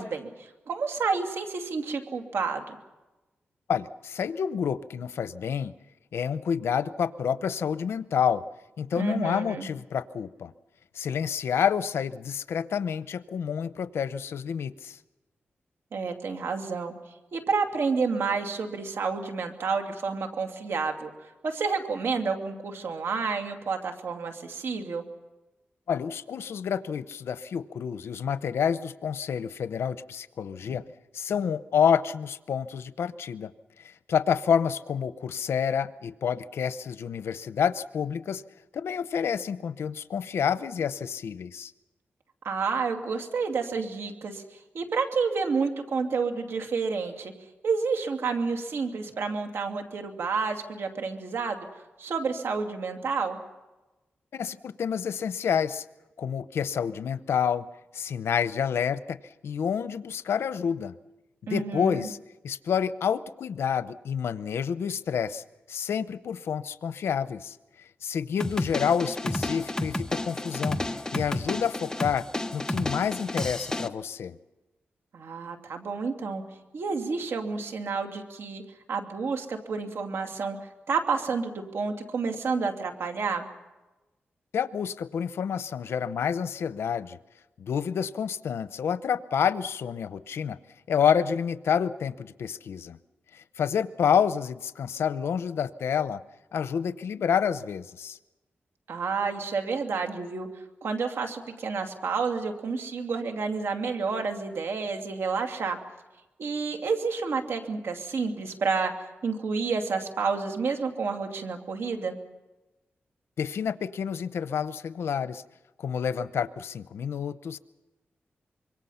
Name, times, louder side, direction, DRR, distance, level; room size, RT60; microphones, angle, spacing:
voice 1, 0.0-2.8 9.0-9.7 15.9-16.9 17.3-21.1 21.4-25.0 42.4-44.4 44.7-47.3 47.6-51.7 52.0-53.4 61.5-62.1 75.1-76.4 76.7-78.6 78.9-80.6 80.9-83.5 98.9-100.5 100.8-105.8 106.4-108.9 109.2-112.2, right 4 dB, 75° right, 5 dB, 2.8 m, -30 dB
voice 2, 3.7-5.7 6.1-8.4 8.8-10.5 10.9-15.0 25.9-30.9 31.1-33.5 33.8-38.4 38.7-41.7 54.3-55.8 56.2-57.7 57.9-59.2 59.4-60.9 61.4-62.2 62.4-65.4 65.7-67.6 68.0-72.2 72.5-74.4 84.5-87.2 87.6-90.6 90.9-93.0 93.3-96.2 96.5-98.2 113.4-115.4 115.8-117.6, left 7 dB, 90° left, 14 dB, 0.8 m, -28 dB
sound 1, 68.4-73.9, left 1 dB, 15° left, 1.1 m, -31 dB
26.0 x 23.5 x 5.8 m, 1.1 s
wide cardioid pair, 95°, 4 cm